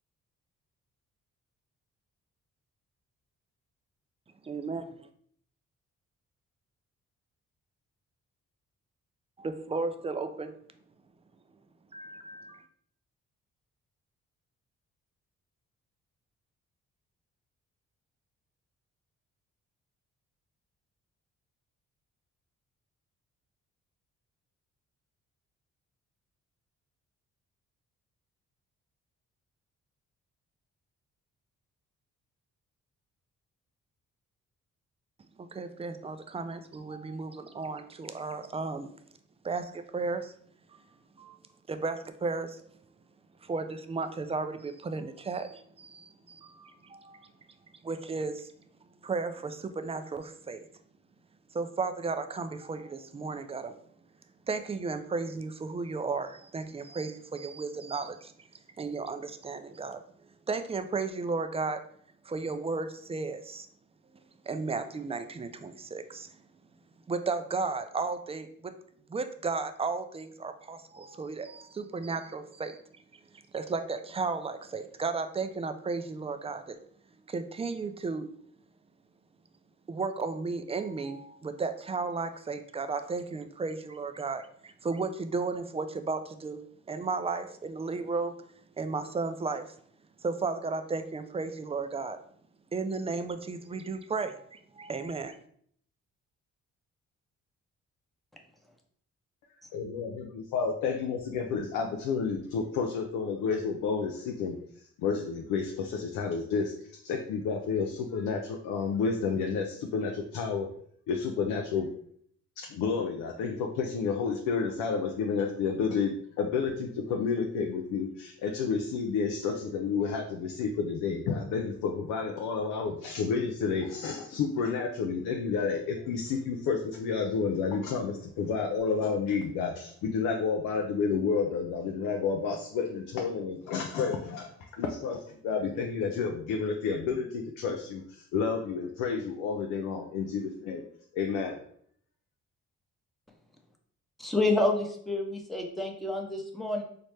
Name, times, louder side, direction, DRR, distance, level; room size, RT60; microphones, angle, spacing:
voice 1, 4.4-5.0 9.4-10.5 11.9-12.7 35.5-38.9 39.4-40.3 40.7-40.8 41.2-41.4 41.7-42.7 43.4-47.3 47.8-48.5 49.0-50.7 51.5-53.8 54.5-58.3 58.8-60.0 60.5-61.8 62.2-63.7 64.4-66.4 67.1-68.7 69.1-72.8 73.3-76.8 77.3-78.3 79.9-88.3 88.8-89.8 90.2-92.2 92.7-95.4, right 4 dB, 20° right, 9 dB, 0.3 m, -34 dB
voice 2, 99.7-104.6 105.0-110.7 111.1-111.9 112.6-134.5 134.8-140.8 141.1-141.6, left 5 dB, 85° left, 2 dB, 0.5 m, -30 dB
voice 3, 144.2-146.8, left 2 dB, ahead, 1 dB, 0.7 m, -28 dB
4.2 x 2.1 x 3.1 m, 0.62 s
supercardioid pair, 65°, 31 cm